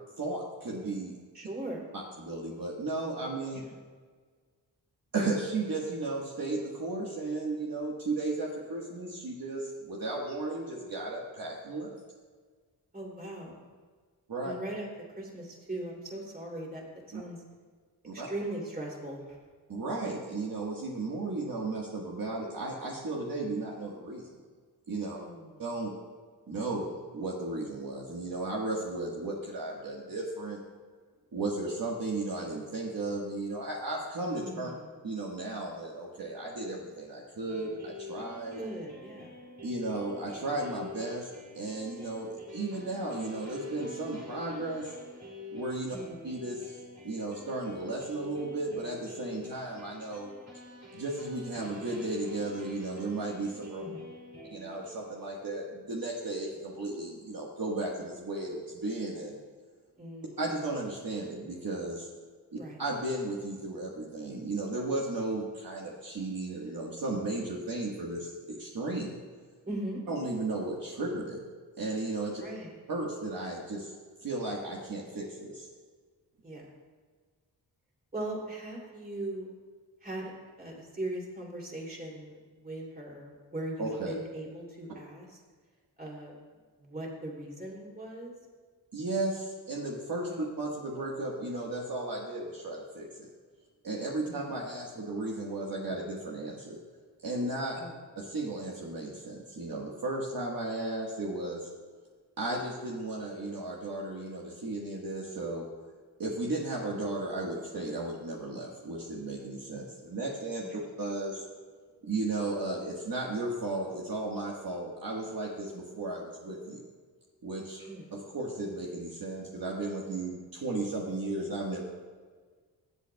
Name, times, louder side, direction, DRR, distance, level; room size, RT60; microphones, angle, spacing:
voice 1, 0.2-1.1 2.2-3.6 5.1-12.0 14.3-14.5 17.1-17.2 18.0-18.3 19.7-24.4 24.9-25.2 25.6-25.9 26.5-30.6 31.3-34.7 35.0-38.6 39.6-41.3 41.5-44.9 45.5-45.9 46.2-46.8 47.0-50.3 50.9-53.8 54.5-59.4 60.4-62.1 62.5-69.2 70.1-71.4 71.8-72.4 72.9-73.9 74.2-75.7 83.8-84.1 88.9-93.3 93.8-96.8 97.2-97.8 98.1-101.7 102.4-105.7 106.2-111.4 112.0-116.9 117.4-121.8, right 2 dB, 55° right, -3 dB, 1.5 m, -35 dB
voice 2, 1.3-1.8 3.5-3.7 12.9-13.7 14.4-17.4 18.1-19.4 25.1-25.6 34.4-34.9 38.6-39.3 45.9-46.2 53.8-54.1 60.0-60.4 62.5-62.8 69.7-70.0 72.4-72.7 76.4-76.6 78.1-79.5 80.0-85.3 86.0-86.3 86.8-88.3 90.3-90.4 94.2-94.4 97.8-97.9 110.6-110.8 117.8-118.1, right 1 dB, 20° right, -2 dB, 2.9 m, -39 dB
sound 1, 37.5-55.3, left 4 dB, 40° right, 2.8 m, -46 dB
17.5 x 7.9 x 2.3 m, 1.5 s
cardioid pair, 60°, 40 cm